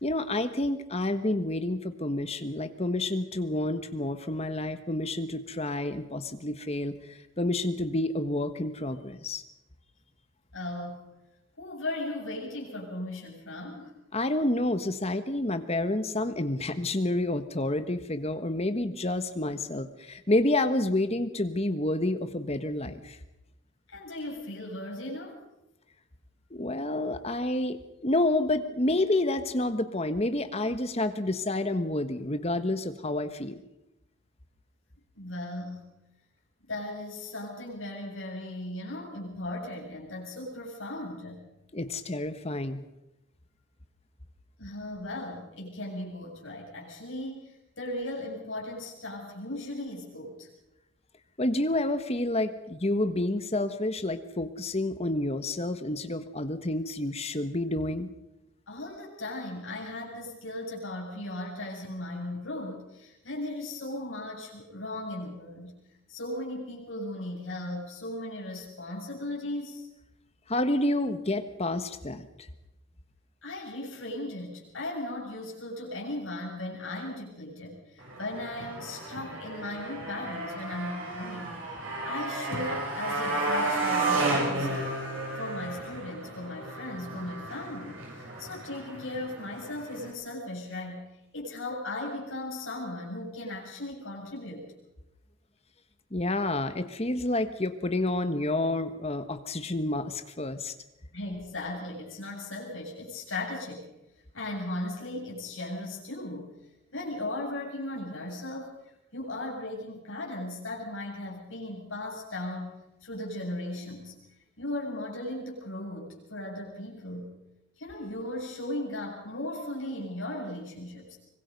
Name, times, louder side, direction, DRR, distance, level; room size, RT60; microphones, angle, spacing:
voice 1, 0.0-9.4 14.1-23.2 26.5-33.5 41.7-42.8 51.4-58.1 70.5-72.3 96.1-100.7, left 1 dB, 30° left, 10 dB, 1.3 m, -29 dB
voice 2, 10.5-11.1 11.6-13.9 23.9-25.4 35.1-35.9 36.6-41.4 44.6-50.5 58.7-65.8 66.1-69.9 73.4-81.5 82.1-84.9 85.4-91.1 91.3-94.6 101.1-103.9 104.3-106.5 106.9-108.8 109.1-114.1 114.6-117.3 117.8-121.2, left 1 dB, 75° left, -2 dB, 7.5 m, -37 dB
Motorcycle, 78.0-90.1, right 2 dB, 80° right, 7.8 m, -33 dB
24.5 x 21.0 x 5.4 m, 0.92 s
head